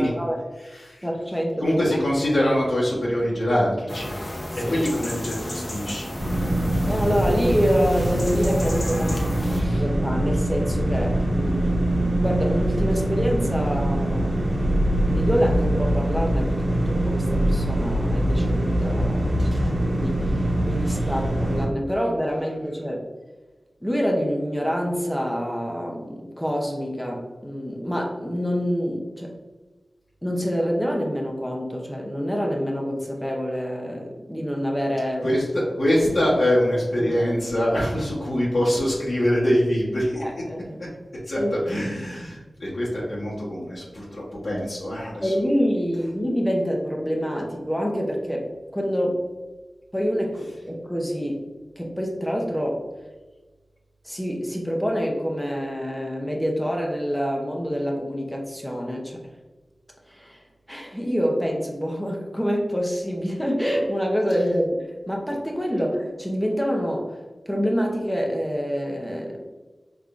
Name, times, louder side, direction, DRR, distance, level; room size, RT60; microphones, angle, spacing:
voice 1, 0.0-0.4 1.0-1.8 4.6-4.7 6.8-14.8 15.1-23.0 23.8-29.4 30.2-35.3 36.2-36.3 37.0-37.1 40.2-40.8 41.4-41.7 45.2-49.2 49.9-51.4 51.8-52.8 54.0-59.2 60.1-60.4 60.7-67.2 67.5-69.4, equal, 5° left, -1 dB, 0.7 m, -26 dB
voice 2, 0.6-1.1 1.6-4.3 4.6-6.1 9.4-9.9 20.8-21.1 35.2-40.2 41.2-45.3, equal, 80° left, -9 dB, 1.2 m, -24 dB
sound 1, 3.9-9.6, left 1 dB, 40° left, 0.7 m, -33 dB
sound 2, 6.2-21.7, right 1 dB, 50° right, 1.1 m, -23 dB
3.6 x 3.3 x 2.4 m, 1.2 s
wide cardioid pair, 55°, 0 cm